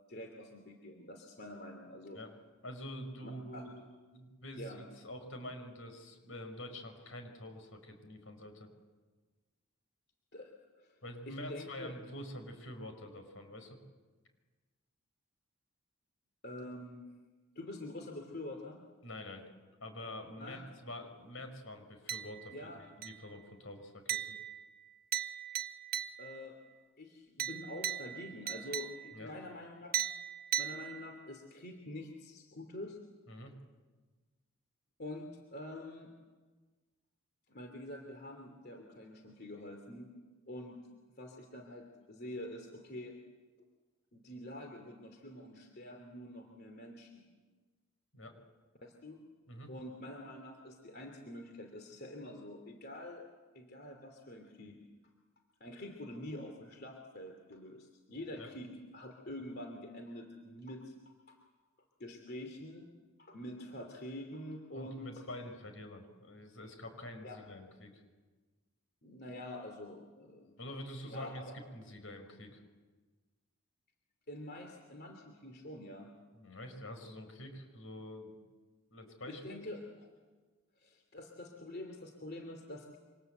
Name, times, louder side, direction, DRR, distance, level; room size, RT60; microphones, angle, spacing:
voice 1, 0.1-2.2 3.2-3.7 4.5-4.8 10.3-10.5 10.8-11.0 11.3-11.9 16.4-17.1 17.5-18.8 20.4-20.6 22.5-22.8 26.2-26.6 27.0-29.9 30.6-33.0 35.0-36.1 37.5-40.1 40.5-40.9 41.2-43.2 44.1-47.3 48.8-49.2 49.7-53.2 53.5-54.8 55.6-60.9 61.3-61.4 62.0-62.9 63.2-65.2 67.2-67.4 69.0-70.5 71.0-71.6 74.3-76.1 79.3-80.1 80.8-83.0, left 1 dB, 50° left, 3 dB, 2.9 m, -46 dB
voice 2, 2.6-3.8 4.1-8.7 11.0-13.8 19.0-19.5 19.8-24.2 29.1-29.3 33.3-33.5 48.1-48.3 49.5-49.7 58.4-58.5 64.7-68.0 70.6-72.6 76.3-78.4 78.9-79.6, left 1 dB, 75° left, 6 dB, 5.7 m, -46 dB
sound 1, 22.1-22.7 23.0-23.4 24.1-26.5 27.4-29.3 29.9-31.4, right 10 dB, 45° right, 0.9 m, -39 dB
28.5 x 26.0 x 8.1 m, 1.3 s
head